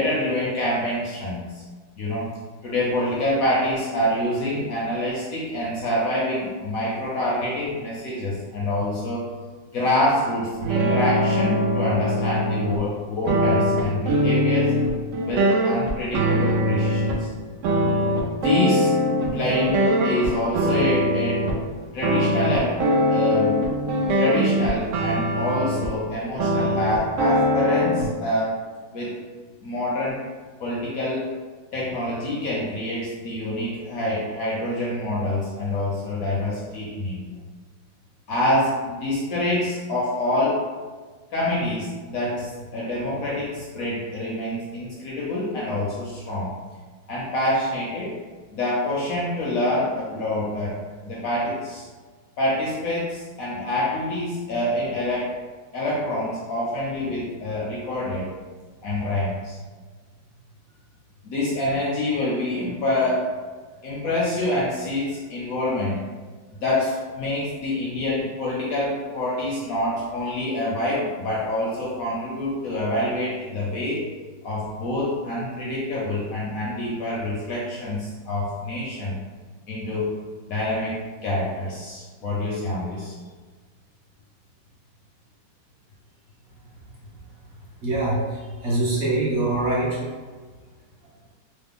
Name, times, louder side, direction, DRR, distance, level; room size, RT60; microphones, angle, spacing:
voice 1, 0.0-1.6 2.0-2.3 2.6-9.3 9.7-14.7 15.2-17.3 18.2-21.5 21.9-23.6 24.2-28.6 28.9-29.2 29.6-30.3 30.6-31.3 31.7-37.4 38.3-40.6 41.3-46.5 47.1-48.1 48.5-51.8 52.4-55.3 55.7-58.3 58.8-59.6 61.2-63.3 63.8-66.0 66.6-74.0 74.4-79.2 79.7-80.1 80.5-83.1, left 1 dB, 65° left, -5 dB, 0.9 m, -26 dB
sound 1, 10.6-12.8 13.2-17.2 17.6-21.6 22.0-25.9 26.4-28.1, equal, 90° right, 0.6 m, -22 dB
voice 2, 87.8-90.0, right 2 dB, 55° right, -6 dB, 0.8 m, -24 dB
3.2 x 2.1 x 3.5 m, 1.4 s
omnidirectional pair, 2.0 m